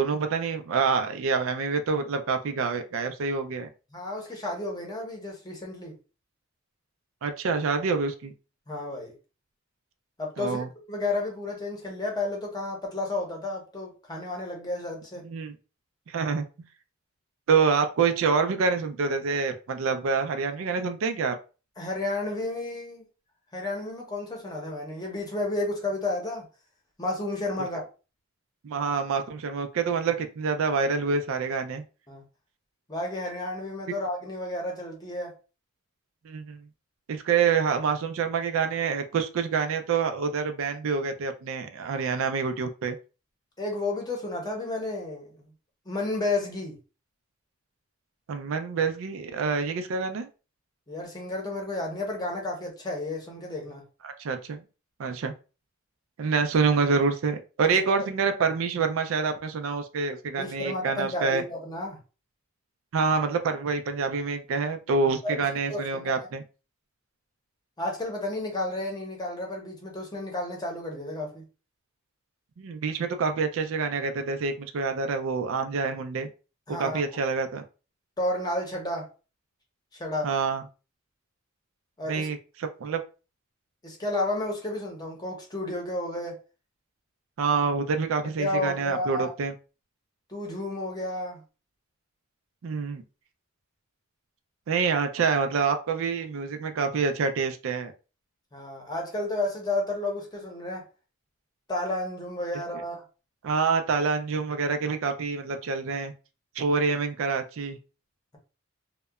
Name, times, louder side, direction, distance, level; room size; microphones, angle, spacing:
voice 1, 0.0-3.7 7.2-8.3 10.4-10.7 15.2-15.6 16.1-16.4 17.5-21.4 28.6-31.8 36.2-36.6 37.1-42.9 48.3-50.3 54.0-54.6 55.0-55.3 56.2-61.4 62.9-66.4 72.6-76.3 76.8-77.6 80.2-80.6 82.1-83.0 87.4-89.5 92.6-93.0 94.7-97.9 103.4-106.1 106.6-107.8, right 5 dB, 80° right, 0.4 m, -27 dB
voice 2, 3.9-6.0 8.7-9.1 10.2-15.2 21.8-23.0 23.5-26.4 27.0-27.8 32.1-32.2 32.9-35.3 43.6-45.3 45.9-46.8 50.9-53.8 57.9-58.1 60.4-62.0 65.2-65.4 65.7-66.3 67.8-71.4 76.7-77.0 78.2-79.1 79.9-80.3 82.0-82.3 83.8-86.4 88.4-89.3 90.3-91.4 98.5-100.9 101.7-103.0, left 2 dB, 20° left, 0.7 m, -32 dB
2.8 x 2.1 x 2.3 m
head